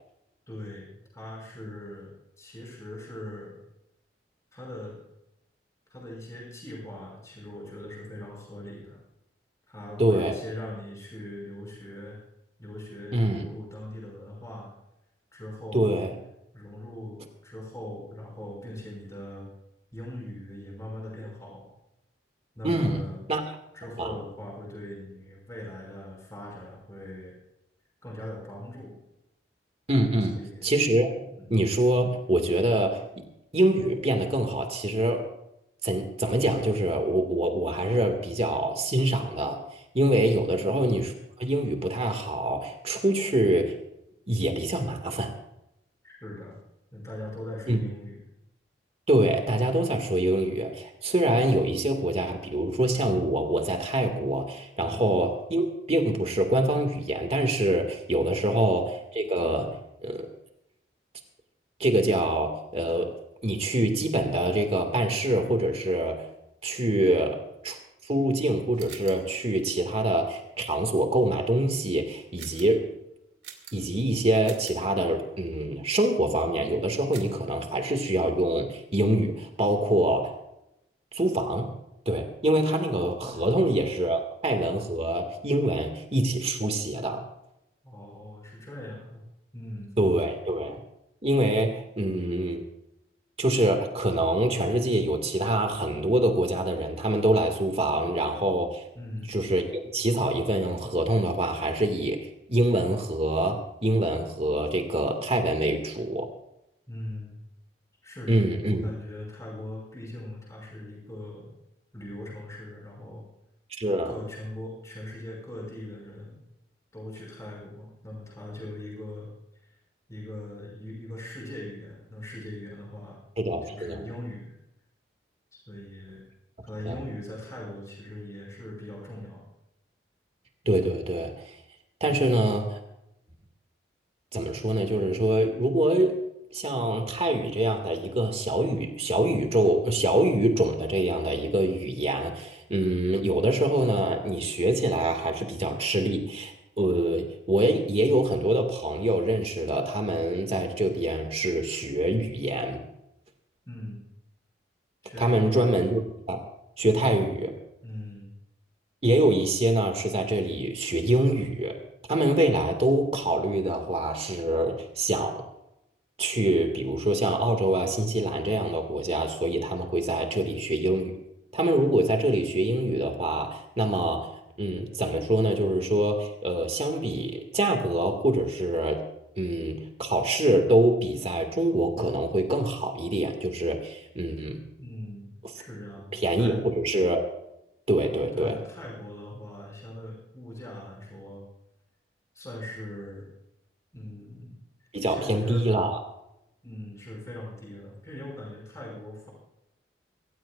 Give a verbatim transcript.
对，它是其实是它的它的一些计划，其实我觉得是非常合理的。它把一些对，让你去留学、留学融嗯，入当地的文化之后，对，融入之后，然后并且你的英语也慢慢的变好，那嗯，么那之后的话会对你未来的发展会更加有帮助。嗯嗯，所以，其实你嗯，说，我觉得英语变得更好，其实怎怎么讲，就是我我我还是比较欣赏的，因为有的时候你说英语不太好，出去也比较麻烦。是的，那大家都在说英嗯。语。对，大家都在说英语。虽然有一些国家，比如说像我，我在泰国，然后英并不是官方语言，但是有的时候这个呃，这个叫呃，你去基本的这个办事，或者是去出出入境，或者是去其他的场所购买东西，以及以及一些其他的嗯生活方面，有的时候你可能还是需要用英语，包括租房，对，因为他那个合同也是泰文和英文一起书写的。哦，是这样的，嗯，对对，因为嗯，就是可能全世界有其他很多的国家的人，他们都来租房，然后嗯，就是起草一份合同的话，还是以英文和英文和这个泰文为主。嗯，是的，我感嗯嗯，觉泰国毕竟它是一个旅游城市，然后是，各全国、全世界各地的人都去泰国，那么它就有一个一个一一个世界语言，那么世界语言的话是的，就是的，是英语，所以看来英语在泰国其实也是比较重要。对对对。但是呢，怎么说呢？就是说，如果像泰语这样的一个小语小宇宙、小语种的这样的一个语言，嗯，有的时候呢，你学起来还是比较吃力。呃，我也也有很多的朋友认识的，他们在这边是学语言，嗯，学他们专什么呢？门就是啊学泰语。嗯，也有一些呢是在这里学英语，他们未来都考虑的话是想去，比如说像澳洲啊、新西兰这样的国家，所以他们会在这里学英语。他们如果在这里学英语的话，那么嗯，怎么说呢？就是说，呃，相比价格或者是嗯考试都比在中国可能会更好一点，就是嗯嗯，是这样。便宜泰或者是对对对。对，泰国的话，相对物价来说，算是嗯，比较偏其实我觉得低了。嗯是非常低的，并且我感觉泰国房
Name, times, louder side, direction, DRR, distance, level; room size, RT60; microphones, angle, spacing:
voice 1, 0.5-3.6 4.5-5.0 5.9-9.0 9.7-12.2 12.6-14.7 15.3-16.0 16.5-19.5 19.9-21.7 22.5-23.2 23.7-27.4 28.0-29.0 30.2-30.7 31.4-31.6 40.4-40.7 46.0-46.6 46.9-48.2 54.8-55.1 58.4-58.6 66.9-67.1 83.2-83.5 87.8-89.2 89.5-90.0 98.9-99.3 106.9-107.4 108.0-111.5 111.9-113.3 114.0-116.4 116.9-119.8 120.1-123.2 123.6-124.5 125.5-126.2 126.6-129.5 132.0-132.5 153.7-154.0 155.0-155.8 157.8-158.3 170.3-170.6 184.8-186.6 188.3-191.4 192.3-193.3 193.9-194.6 195.1-195.7 196.6-199.3, left 1 dB, 20° left, -2 dB, 5.9 m, -40 dB
voice 2, 10.0-10.3 13.1-13.5 15.7-16.1 22.6-23.0 23.3-23.4 24.0-24.1 29.9-33.3 33.5-35.3 35.8-43.7 44.3-45.3 47.7-47.8 49.1-60.3 61.8-63.1 63.4-66.2 66.6-72.9 73.7-80.3 81.1-81.7 82.1-87.2 90.0-90.8 91.2-92.7 93.4-98.8 99.3-106.3 108.3-108.9 113.8-114.1 123.4-124.0 126.8-127.0 130.7-131.5 132.0-132.8 134.3-136.1 136.5-152.8 155.2-156.0 156.3-156.4 156.8-157.6 159.0-161.8 162.1-165.4 166.2-171.1 171.5-174.3 174.6-179.0 179.4-184.6 186.1-187.2 187.9-188.6 194.9-196.0, right 1 dB, 35° right, 5 dB, 2.0 m, -25 dB
sound 1, 68.7-69.3 72.4-72.8 73.4-74.0 74.4-74.9 77.1-77.5, right 9 dB, 70° right, 2.4 m, -45 dB
25.0 x 15.0 x 2.5 m, 0.85 s
head